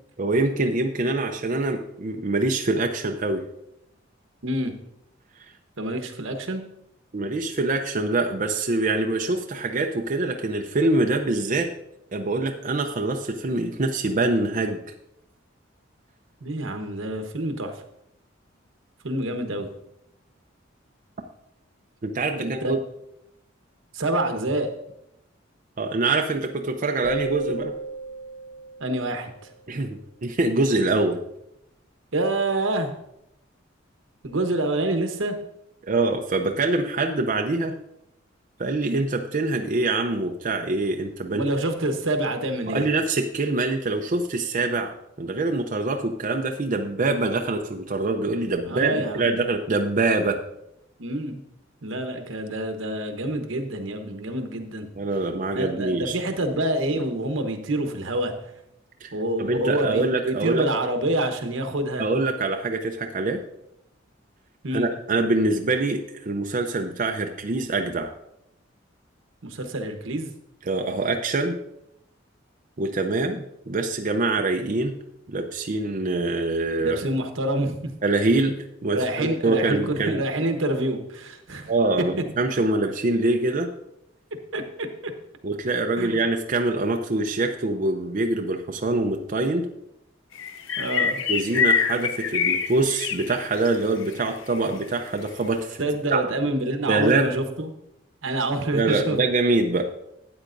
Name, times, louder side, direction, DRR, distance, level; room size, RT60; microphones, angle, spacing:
voice 1, 0.2-3.4 7.1-11.7 12.1-14.8 22.0-22.8 25.8-27.7 29.7-31.2 35.9-37.7 38.6-41.4 42.7-44.9 45.2-50.4 55.0-56.5 59.0-59.1 59.4-60.7 62.0-63.4 64.7-68.1 70.7-71.6 72.8-74.9 75.3-77.0 78.0-78.6 78.8-80.2 81.7-83.7 85.4-89.7 91.3-95.8 96.1-96.2 96.9-97.3 98.7-99.9, right 2 dB, 45° right, 4 dB, 0.6 m, -24 dB
voice 2, 5.8-6.6 16.4-17.8 19.0-19.7 22.3-22.8 23.9-24.7 28.8-29.3 32.1-32.9 34.2-35.4 41.3-42.8 48.7-49.4 51.0-51.4 51.8-54.9 55.5-58.3 59.1-62.1 64.6-64.9 69.4-70.3 76.8-77.9 78.9-81.7 82.0-82.1 84.5-84.9 86.0-86.2 90.8-91.2 95.8-97.7 98.2-99.2, right 1 dB, 80° right, 6 dB, 1.1 m, -27 dB
sound 1, 27.0-29.7, right 2 dB, 40° left, 1.2 m, -34 dB
sound 2, 90.4-93.8 94.0-94.1 94.6-94.7, left 6 dB, 75° left, 0.6 m, -25 dB
13.0 x 8.8 x 2.6 m, 0.80 s
head